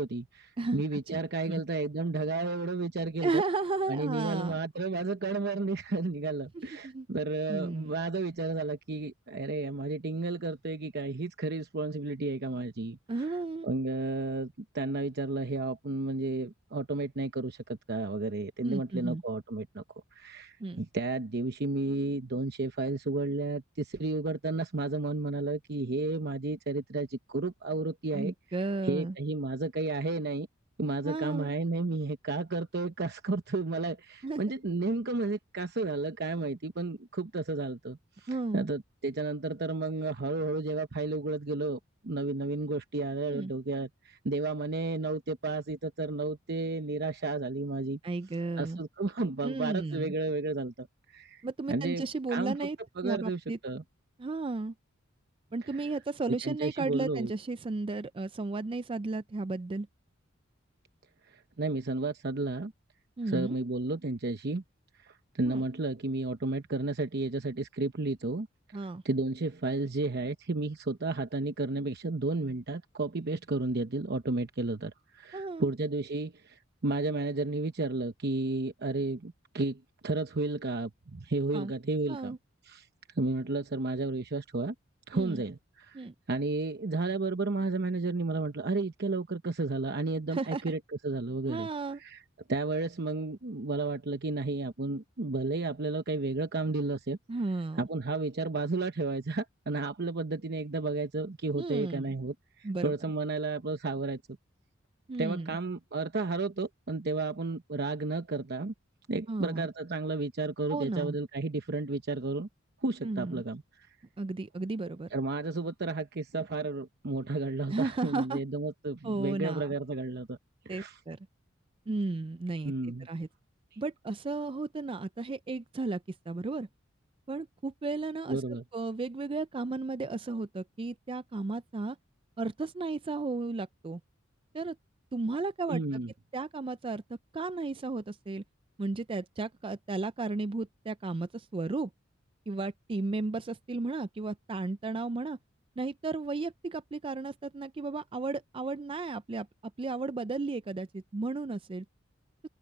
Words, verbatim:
होती. मी विचार काय केलता एकदम ढगाळ एवढं विचार केलतं आणि निघालं हां. मात्र माझं कणभर निघा निघालं. तर अ, हं. माझा विचार झाला, की "अरे, माझी टिंगल करतोय की काय? हीच खरी रिस्पॉन्सिबिलिटी आहे का माझी?" हं. मग अ, त्यांना विचारलं, "हे आपण म्हणजे ऑटोमेट नाही करू शकत का?" वगैरे. त्यांनी हं, म्हटले, हं, हं. "नको, ऑटोमेट नको." हं. त्या दिवशी मी दोनशे फाइल्स उघडल्या. तिसरी उघडतानाच माझं मन म्हणालं, की "हे माझी चरित्राची कुरूप आवृत्ती आहे. आई हे गं! काही माझं काही आहे नाही. माझं काम हां. आहे नाही. मी हे का करतोय? कसं करतोय?" मला म्हणजे नेमकं म्हणजे कसं झालं काय माहिती, पण खूप तसं झालतं. हं. आता त्याच्यानंतर तर मग हळू-हळू जेव्हा फाईल उघडत गेलो, नवीन-नवीन गोष्टी आल्या हं. डोक्यात. देवा म्हणे नऊ ते पाच इथं तर नऊ ते निराशा झाली माझी. आई गं! असं ब फारच हं. वेगळं-वेगळं झालतं. मग तुम्ही म्हणजे त्यांच्याशी काम बोलला नाहीत फक्त या पगार देऊ बाबतीत? शकतं. हां. पण तुम्ही ह्याचं मी सोल्युशन नाही त्यांच्याशी काढलं, बोललो. त्यांच्याशी संदर अ, संवाद नाही साधलात ह्याबद्दल? नाही, मी संवाद साधला. असं हं. मी बोललो त्यांच्याशी. त्यांना हां. म्हटलं, की "मी ऑटोमॅट करण्यासाठी याच्यासाठी स्क्रिप्ट लिहितो. हां. ते दोनशे फाइल्स जे आहेत, हे मी स्वतः हाताने करण्यापेक्षा दोन मिनिटात कॉपी पेस्ट करून देतील ऑटोमॅट केलं तर." हां. पुढच्या दिवशी माझ्या मॅनेजरनी विचारलं, की "अरे, की खरंच होईल का? हे होईल हां, का? ते होईल का?" हां. मी म्हटलं, "सर माझ्यावर विश्वास ठेवा, होऊन हं, जाईल." हं. आणि झाल्याबरोबर माझ्या मॅनेजरनी मला म्हटलं, "अरे, इतक्या लवकर कसं झालं आणि एकदम ॲक्युरेट कसं झालं?" वगैरे. हां. त्यावेळेस मग मला वाटलं, की नाही आपण भलेही आपल्याला काही वेगळं काम दिलं असेल, हां. आपण हा विचार बाजूला ठेवायचा आणि आपल्या पद्धतीने एकदा बघायचं, की होतंय का नाही हं. होत. थोडंसं बरोबर. मनाला आपलं सावरायचं. तेव्हा हं. काम अर्थ हरवतो, पण तेव्हा आपण राग न करता एक हां. प्रकारचा चांगला विचार करू, हो ना. त्याच्याबद्दल काही डिफरंट विचार करून होऊ शकतं हं. आपलं काम. अगदी, अगदी बरोबर. तर माझ्यासोबत तर हा किस्सा फार मोठा घडला होता. म्हणजे एकदमच हो वेगळ्या ना. प्रकारचा घडला होता. तेच तर. हं. नाही ते हं. तर आहेच. बट असं होतं ना, आता हे एक झाला किस्सा बरोबर? पण खूप वेळेला ना असं बरोबर. अ, वेगवेगळ्या कामांमध्ये असं होतं, की त्या कामाचा अर्थच नाहीसा होऊ लागतो. तर तुम्हाला काय वाटतं, की हं. त्या कामाचा अर्थ का नाहीसा होत असेल? म्हणजे त्याच्या का त्याला कारणीभूत त्या कामाचं स्वरूप किंवा टीम मेंबर्स असतील म्हणा किंवा ताणतणाव म्हणा, नाहीतर वैयक्तिक आपली कारणं असतात ना, की बाबा आवड आवड नाही आपली आप आपली आवड बदलली आहे कदाचित म्हणून असेल. तर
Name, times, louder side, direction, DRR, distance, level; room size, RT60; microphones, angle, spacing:
voice 1, 0.0-3.4 3.9-13.3 13.6-19.8 20.1-28.3 28.8-30.5 30.8-41.8 42.0-48.0 48.6-52.0 52.3-52.7 53.0-53.8 55.6-55.8 56.3-57.3 61.2-62.7 63.3-64.6 65.0-68.5 69.0-82.3 82.6-82.9 83.1-84.7 85.1-91.7 92.0-92.2 92.5-97.2 97.8-104.2 105.2-108.7 109.1-112.5 112.8-113.9 115.1-120.4 120.6-121.0 122.6-123.1 128.3-128.6 135.7-136.1, right 3 dB, 55° right, 0.9 m, -32 dB
voice 2, 3.2-4.6 6.8-7.1 7.5-7.9 13.1-13.7 18.6-19.2 20.6-20.8 28.1-29.1 31.0-31.5 34.2-34.4 38.3-38.7 43.3-43.5 48.0-48.8 49.4-50.1 51.4-52.8 53.0-53.6 54.2-54.7 55.5-59.9 63.2-63.6 65.4-65.6 68.7-69.0 75.3-75.7 81.5-81.7 82.1-82.4 85.1-85.4 85.9-86.1 90.3-90.6 91.5-92.0 97.3-97.8 101.6-102.1 102.6-102.9 105.1-105.6 109.3-109.7 110.7-111.2 113.0-113.4 114.2-115.1 117.7-118.4 119.0-119.7 120.7-121.2 121.9-122.7 123.0-123.3 123.8-126.7 127.3-128.4 128.7-132.0 132.4-134.0 134.5-134.8 135.1-135.8 136.3-138.4 138.8-141.9 142.5-145.4 145.8-149.5 149.8-151.8, right 3 dB, 25° right, 0.4 m, -34 dB
open air
head